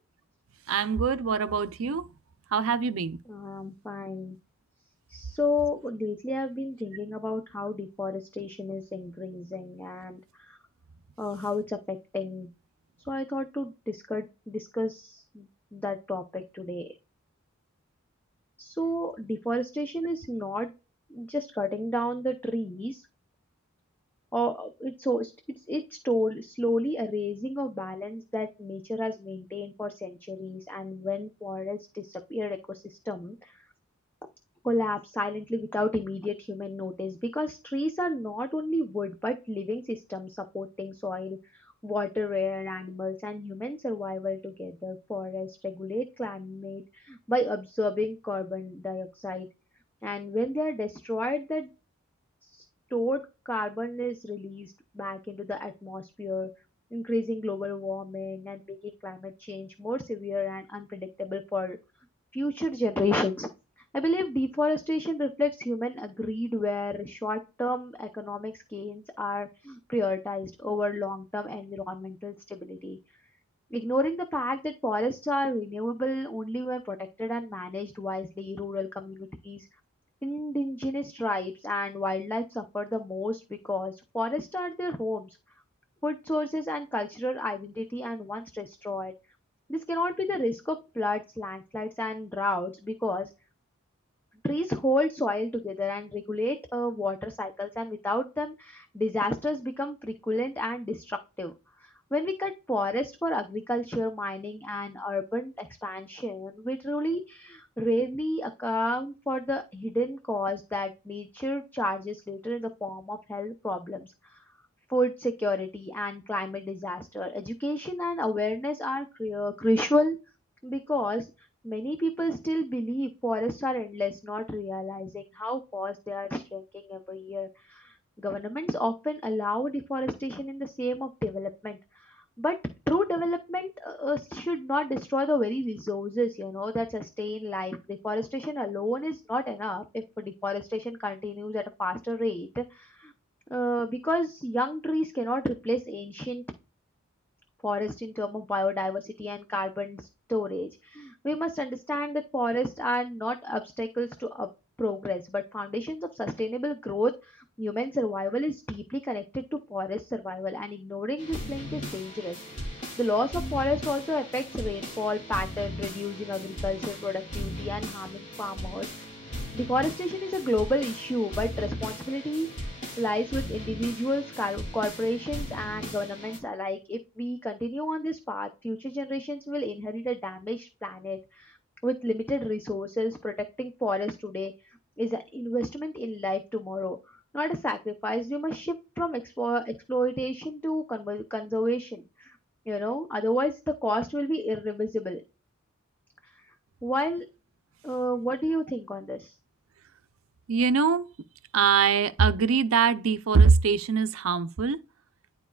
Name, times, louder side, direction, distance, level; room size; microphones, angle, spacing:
voice 1, 0.7-2.1 2.5-3.2 200.5-201.1 201.5-204.8, right 5 dB, 75° right, 0.5 m, -23 dB
voice 2, 3.3-4.4 5.1-10.6 11.2-12.5 13.0-16.9 18.6-20.7 21.1-23.1 24.3-33.6 34.6-49.5 50.0-51.7 52.4-52.7 52.9-56.5 56.9-61.8 62.3-63.5 63.9-73.0 73.7-79.7 80.2-85.4 86.0-89.1 89.7-93.3 94.4-101.5 101.8-114.4 114.9-120.2 120.6-121.3 121.6-132.6 132.9-143.1 143.5-146.4 147.6-154.5 154.8-168.9 169.3-172.7 173.0-181.6 181.8-192.4 192.7-195.2 196.2-196.5 196.8-197.3 197.8-199.4, left 1 dB, 10° left, 0.6 m, -31 dB
sound 1, 161.2-176.4, equal, 40° left, 2.6 m, -38 dB
11.5 x 4.1 x 2.3 m
head